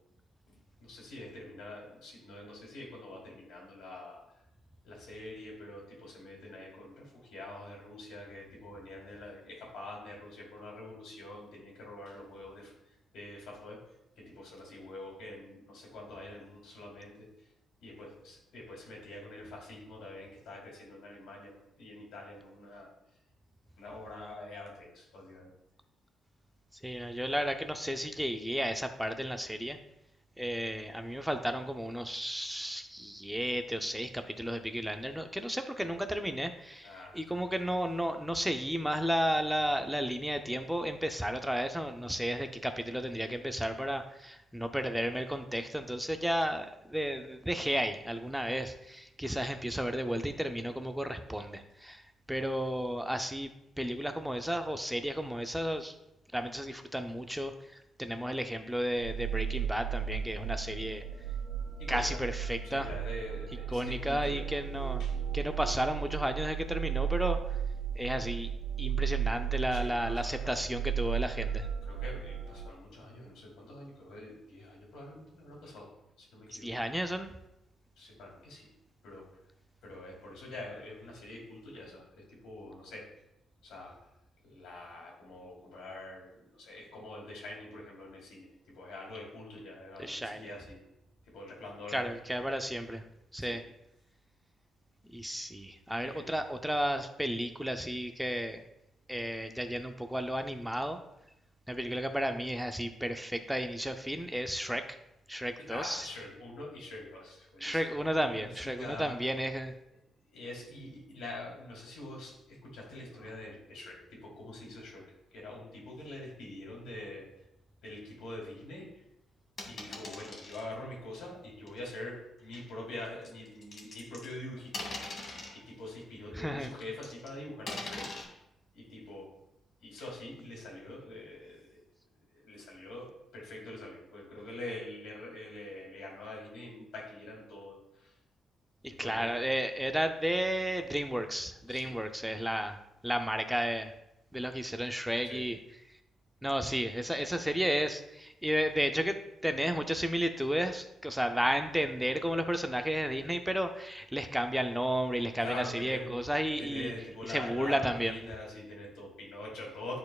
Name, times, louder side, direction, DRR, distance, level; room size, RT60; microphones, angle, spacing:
voice 1, 0.5-4.2 4.8-12.7 13.1-13.8 14.2-17.3 17.8-22.9 23.8-25.5 36.8-37.2 61.8-62.2 62.6-64.5 65.0-65.2 69.7-70.5 71.8-75.9 76.2-76.8 78.0-78.7 79.0-79.4 79.8-83.1 83.6-84.0 84.4-90.8 91.2-92.2 93.4-93.6 96.0-96.4 105.6-108.0 108.3-109.2 110.3-117.3 117.8-119.0 119.6-125.1 125.5-128.4 128.7-129.3 129.8-131.8 132.3-138.1 138.9-139.3 141.7-142.0 145.2-145.4 155.4-156.2 156.6-160.0, left 2 dB, 90° left, -2 dB, 2.5 m, -45 dB
voice 2, 26.8-29.8 30.4-52.0 52.3-53.5 53.8-55.9 56.3-61.0 61.9-62.9 63.7-65.0 65.3-67.6 68.0-68.5 68.8-71.7 76.5-77.3 90.0-90.5 91.9-93.0 93.3-93.6 95.1-98.6 99.1-101.0 101.7-104.9 105.3-106.1 107.6-109.7 126.3-126.7 138.8-143.9 144.3-145.6 146.4-156.9 157.3-158.2, equal, 5° right, 7 dB, 0.5 m, -33 dB
sound 1, 58.9-72.7, right 8 dB, 65° right, 1.7 m, -35 dB
sound 2, 119.6-120.7 121.7-121.8 123.2-124.4 124.7-125.6 126.6-127.3 127.7-128.2, left 2 dB, 50° left, 1.9 m, -41 dB
10.5 x 4.3 x 2.4 m, 0.85 s
cardioid pair, 110°, 0 cm